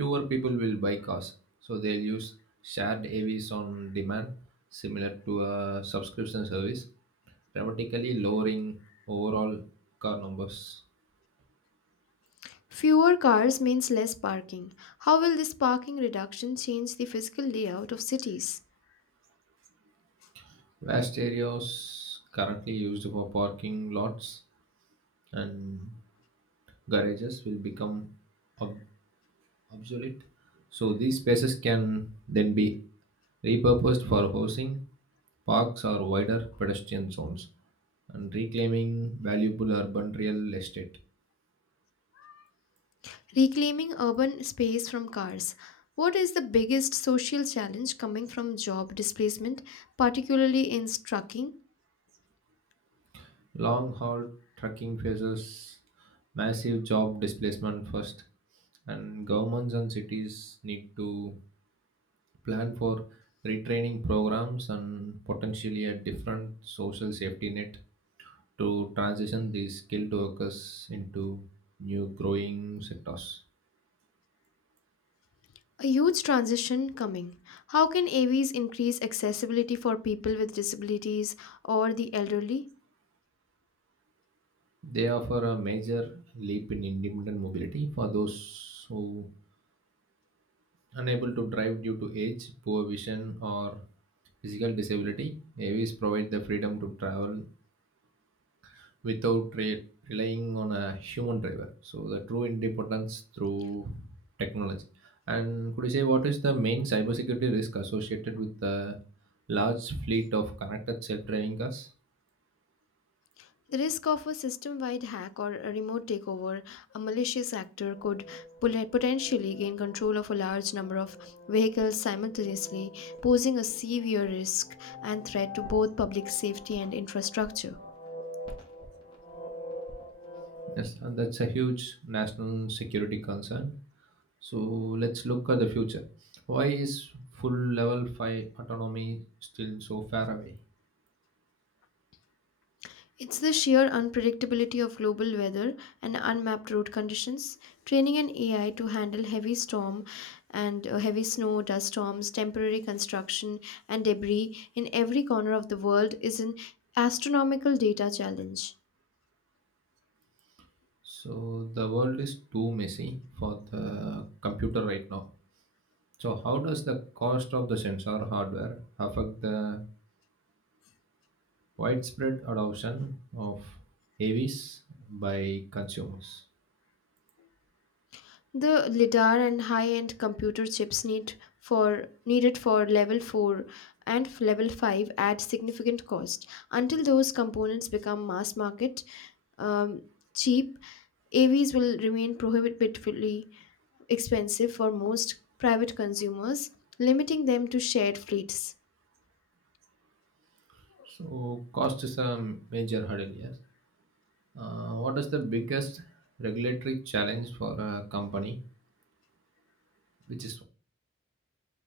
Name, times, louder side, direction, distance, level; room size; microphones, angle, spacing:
voice 1, 0.0-1.3 1.7-2.3 2.6-4.3 4.7-6.8 7.5-8.7 9.1-9.6 10.0-10.8 20.4-20.5 20.8-24.4 25.3-25.9 26.9-28.1 28.6-28.8 29.7-30.1 30.7-32.7 33.4-34.8 35.5-37.5 38.1-40.9 53.1-53.3 53.5-54.3 54.6-55.8 56.3-58.1 58.9-61.4 62.4-63.0 63.4-67.7 68.2-68.3 68.6-71.4 71.8-73.4 84.8-89.2 90.9-93.8 94.4-97.4 98.7-99.8 100.1-104.1 104.4-104.8 105.3-109.0 109.5-111.9 130.8-133.7 134.4-136.0 136.5-139.2 139.6-140.5 161.0-165.2 166.2-169.8 171.8-173.7 174.2-174.8 175.1-176.4 201.0-203.5 204.5-206.0 206.4-208.6 210.3-210.6, right 3 dB, 70° right, 0.5 m, -31 dB
voice 2, 12.4-18.6 42.2-42.4 43.0-45.7 46.0-51.5 75.8-82.6 113.7-121.2 121.5-127.7 142.8-142.9 143.2-158.7 178.5-181.2 181.7-189.3 189.6-190.0 190.3-191.0 191.3-193.4 194.1-195.3 195.6-196.7 197.0-198.7, left 6 dB, 75° left, 0.3 m, -28 dB
sound 1, 117.9-130.8, left 1 dB, 25° left, 0.8 m, -45 dB
4.8 x 2.2 x 3.4 m
head